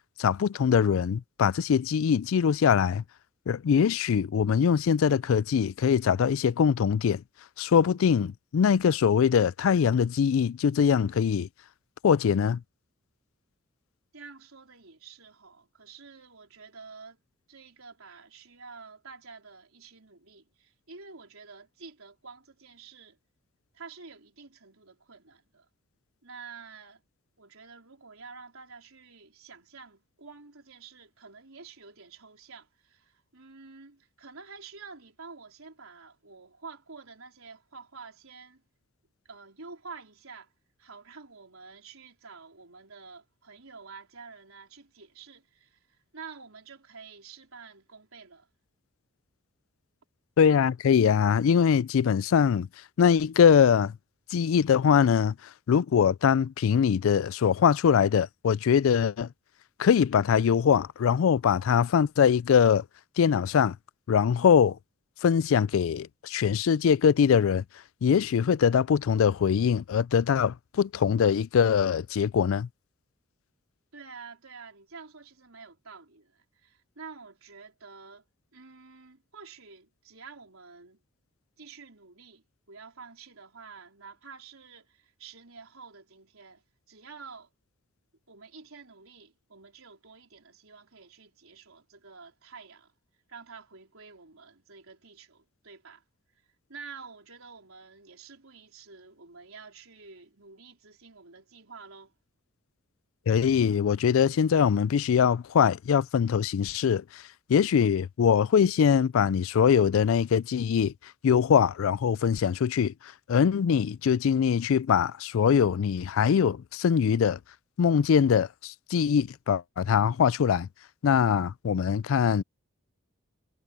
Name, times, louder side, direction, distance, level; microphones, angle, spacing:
voice 1, 0.2-3.0 3.5-7.2 7.6-11.5 12.0-12.6 50.4-52.7 53.0-53.9 54.3-55.4 55.7-59.3 59.8-62.8 63.2-63.8 64.1-64.8 65.2-67.6 68.0-72.7 103.3-107.2 107.5-110.9 111.2-112.9 113.3-117.4 117.8-120.7 121.0-122.4, left 7 dB, 70° left, 0.3 m, -22 dB
voice 2, 14.1-17.2 17.5-23.2 23.7-25.7 26.2-27.0 27.4-38.6 39.2-40.5 40.8-48.5 73.9-78.2 78.5-81.0 81.6-87.5 88.3-92.9 93.3-96.0 96.7-102.1, right 5 dB, 80° right, 4.1 m, -49 dB
head